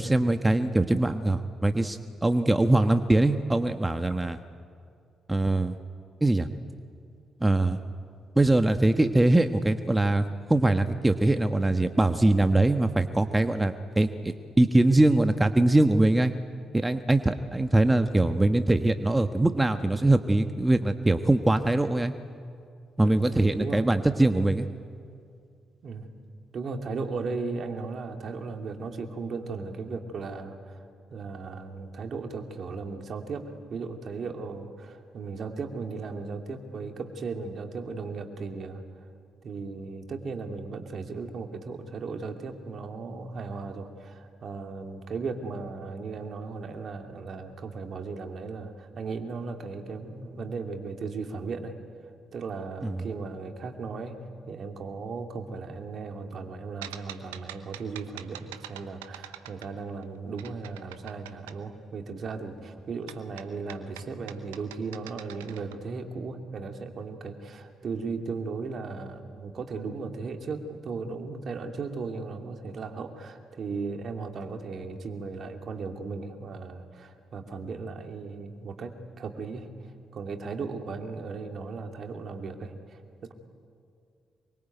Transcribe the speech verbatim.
xem mấy cái kiểu trên mạng cả mấy cái ông kiểu ông Hoàng Nam Tiến ấy, ông lại bảo rằng là uh, cái gì nhỉ? Uh, bây giờ là thế cái thế hệ của cái gọi là không phải là cái kiểu thế hệ nào gọi là gì bảo gì làm đấy, mà phải có cái gọi là cái, cái ý kiến riêng, gọi là cá tính riêng của mình anh. Thì anh anh th anh thấy là kiểu mình nên thể hiện nó ở cái mức nào thì nó sẽ hợp lý, cái việc là kiểu không quá thái độ ấy anh, mà mình vẫn thể hiện được cái bản chất riêng của mình ấy. Ừ. Đúng rồi, thái độ ở đây anh nói là thái độ làm việc, nó chỉ không đơn thuần là cái việc là là thái độ theo kiểu là mình giao tiếp. Ví dụ thấy ở mình giao tiếp, mình đi làm mình giao tiếp với cấp trên, mình giao tiếp với đồng nghiệp thì thì tất nhiên là mình vẫn phải giữ một cái thái độ giao tiếp nó hài hòa rồi. À, cái việc mà như em nói hồi nãy là là không phải bảo gì làm đấy, là anh nghĩ nó là cái cái vấn đề về về tư duy phản biện này. Tức là ừ. khi mà người khác nói thì em có không phải là em nghe hoàn toàn mà em làm nghe hoàn toàn, mà em có tư duy phản biện xem là người ta đang làm đúng hay là làm sai cả, đúng không? Vì thực ra thì ví dụ sau này em đi làm thì sếp em thì đôi khi nó, nó là những người của thế hệ cũ ấy, và nó sẽ có những cái tư duy tương đối là có thể đúng ở thế hệ trước thôi, đúng giai đoạn trước thôi, nhưng nó có thể lạc hậu. Thì em hoàn toàn có thể trình bày lại quan điểm của mình ấy, và và phản biện lại một cách hợp lý ấy. Còn cái thái độ của anh ở đây nói là thái độ làm việc này,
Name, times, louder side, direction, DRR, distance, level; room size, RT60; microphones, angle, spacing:
voice 1, 0.0-4.4 5.3-5.8 6.2-6.5 7.4-7.8 8.3-16.3 16.7-22.1 23.0-24.7 52.8-53.0, right 2 dB, 15° right, 8 dB, 1.4 m, -22 dB
voice 2, 23.6-23.9 25.8-26.1 26.5-30.8 31.1-38.8 39.4-51.8 52.3-83.3, right 4 dB, 60° right, 5 dB, 2.8 m, -36 dB
sound 1, 56.8-60.0 60.4-61.6 63.1-65.7, right 13 dB, 90° right, 0.9 m, -44 dB
25.5 x 23.5 x 9.3 m, 2.4 s
hypercardioid pair, 45°, 0 cm